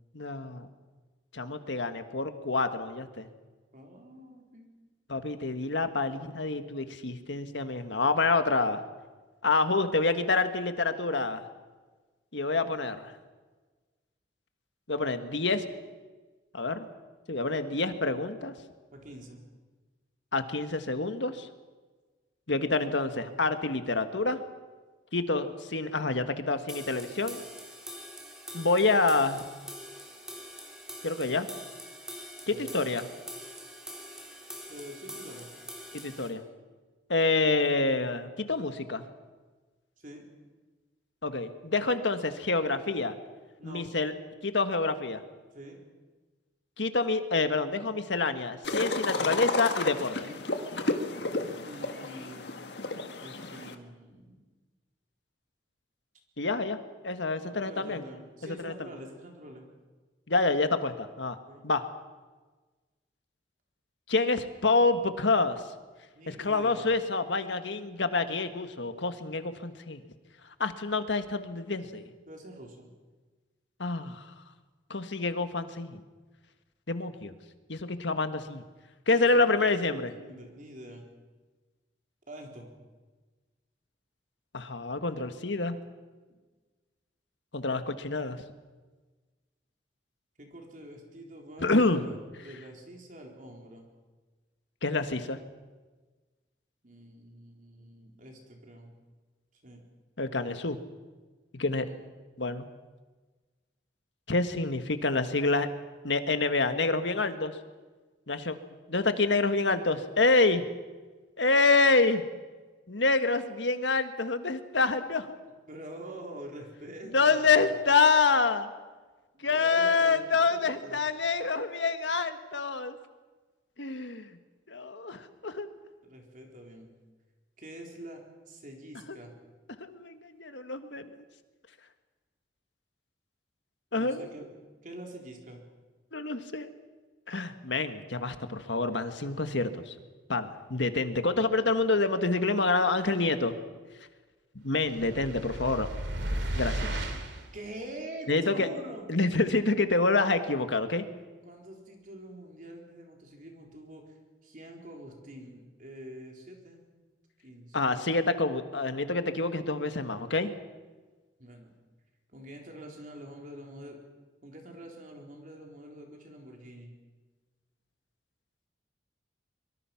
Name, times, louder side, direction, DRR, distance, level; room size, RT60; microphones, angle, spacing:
voice 1, 0.1-0.7 1.3-3.3 5.1-8.8 9.4-11.4 12.3-13.1 14.9-15.6 16.5-16.9 17.3-18.5 20.3-21.5 22.5-24.4 25.1-27.4 28.5-29.4 31.0-31.5 32.7-33.0 35.9-36.4 37.1-39.0 41.2-43.1 43.6-44.1 44.4-45.2 46.8-50.2 56.4-58.0 58.6-58.7 60.3-61.4 61.6-61.8 64.1-65.6 66.4-70.0 70.6-72.1 73.8-74.2 74.9-76.0 76.9-77.3 77.7-78.6 79.1-80.1 84.5-85.8 87.5-88.4 91.6-92.1 94.8-95.4 100.2-100.8 101.5-101.9 102.4-102.7 104.3-105.7 106.0-107.6 108.3-108.6 108.9-110.6 111.4-112.2 112.9-115.3 117.1-118.7 119.4-122.9 123.8-124.3 124.7-125.7 129.8-131.1 133.9-134.3 136.1-136.7 137.3-139.9 140.3-143.5 144.6-145.9 146.5-147.0 148.3-148.7 149.1-151.0 157.7-160.5, left 3 dB, 90° left, 9 dB, 1.6 m, -27 dB
voice 2, 3.7-4.7 18.9-19.4 22.6-22.7 32.5-32.8 34.7-35.5 40.0-40.2 43.6-43.8 45.5-45.8 49.1-49.4 50.2-50.4 50.8-51.1 51.6-52.5 53.2-54.4 57.4-59.7 61.5-61.6 66.1-66.8 72.3-72.9 79.1-81.1 82.3-82.7 90.4-92.2 92.4-93.9 96.8-98.9 99.6-99.8 101.6-102.1 115.5-117.7 119.3-121.0 126.0-126.9 127.6-129.3 133.9-134.5 134.8-135.6 147.5-149.0 151.4-154.1 154.4-156.8 157.4-157.9 161.4-161.7 162.3-164.0 164.4-167.0, right 1 dB, 45° right, 1 dB, 3.9 m, -46 dB
sound 1, 26.7-36.3, equal, 5° right, 3.3 m, -44 dB
sound 2, 48.6-53.7, left 3 dB, 70° left, 1.6 m, -32 dB
sound 3, 144.9-147.5, right 1 dB, 80° right, 2.4 m, -34 dB
24.0 x 23.5 x 5.9 m, 1.3 s
head